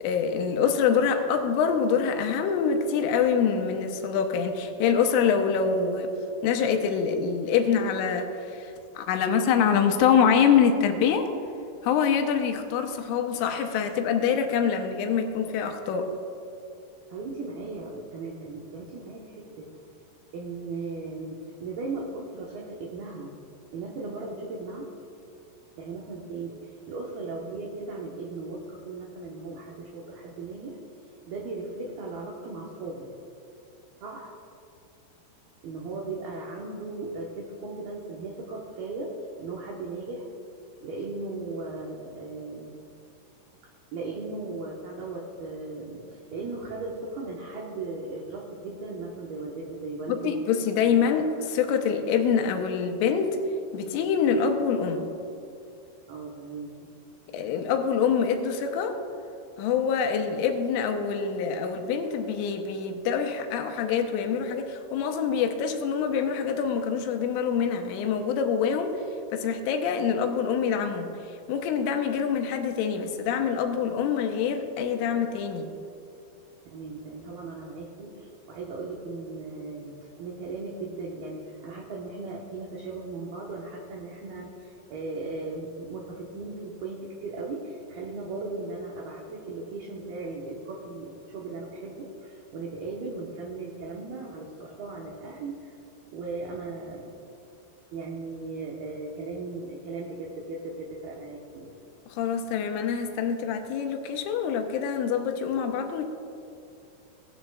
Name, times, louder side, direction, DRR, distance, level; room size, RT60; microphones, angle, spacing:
voice 1, 0.0-6.2 6.4-11.3 11.8-16.1 50.1-53.4 53.7-55.1 57.3-59.0 59.6-68.9 69.3-71.1 71.5-75.7 102.1-106.0, left 7 dB, 90° left, 5 dB, 3.3 m, -25 dB
voice 2, 17.1-19.7 20.3-23.3 23.7-24.9 25.8-30.8 31.3-33.1 34.0-34.4 35.6-39.1 39.4-40.2 40.8-42.8 43.6-50.4 56.1-56.9 76.7-95.8 96.1-97.1 97.9-101.7, right 3 dB, 75° right, -2 dB, 2.3 m, -37 dB
18.0 x 13.0 x 2.3 m, 2.6 s
omnidirectional pair, 5.8 m